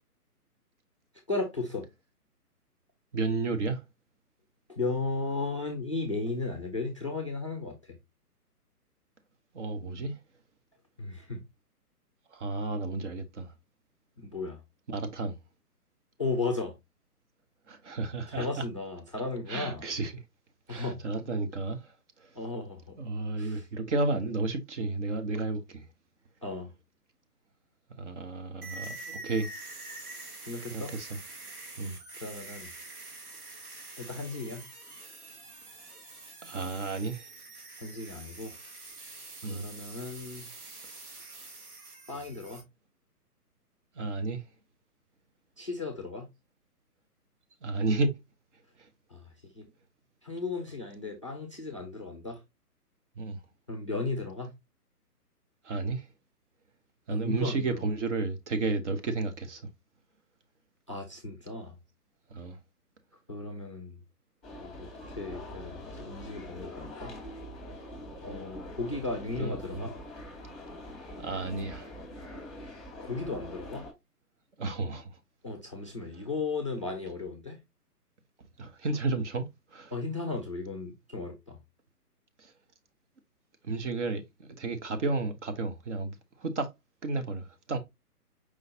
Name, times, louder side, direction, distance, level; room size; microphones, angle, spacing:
voice 1, 1.3-1.9 4.7-8.0 11.0-11.4 14.2-14.6 16.2-16.7 18.3-19.9 20.7-21.0 22.4-23.0 23.4-23.6 26.4-26.7 30.4-30.9 32.2-32.7 34.0-34.6 37.8-38.5 39.5-40.5 42.1-42.6 45.6-46.3 49.1-49.7 50.2-52.4 53.7-54.6 57.1-57.8 60.9-61.8 63.3-64.0 64.6-64.9 65.2-67.1 68.2-69.9 73.0-73.8 75.4-77.6 79.9-81.6, left 3 dB, 20° left, 0.4 m, -35 dB
voice 2, 3.1-3.8 9.5-10.2 12.3-13.5 14.9-15.3 17.7-18.5 19.5-20.1 20.7-21.9 22.2-22.3 23.0-25.8 28.0-29.5 30.7-31.2 31.8-32.0 36.4-37.3 39.4-39.6 44.0-44.4 47.6-48.1 48.8-48.9 53.2-53.4 55.6-56.1 57.1-59.7 62.3-62.6 69.4-69.9 71.2-71.9 74.6-75.1 78.6-79.9 82.4-82.5 83.6-86.7 87.0-87.8, right 3 dB, 50° right, 1.0 m, -32 dB
sound 1, 28.6-42.6, right 2 dB, 65° right, 1.7 m, -46 dB
sound 2, 64.4-73.9, left 1 dB, ahead, 1.6 m, -44 dB
4.7 x 3.9 x 2.7 m
figure-of-eight pair, 140°, 47 cm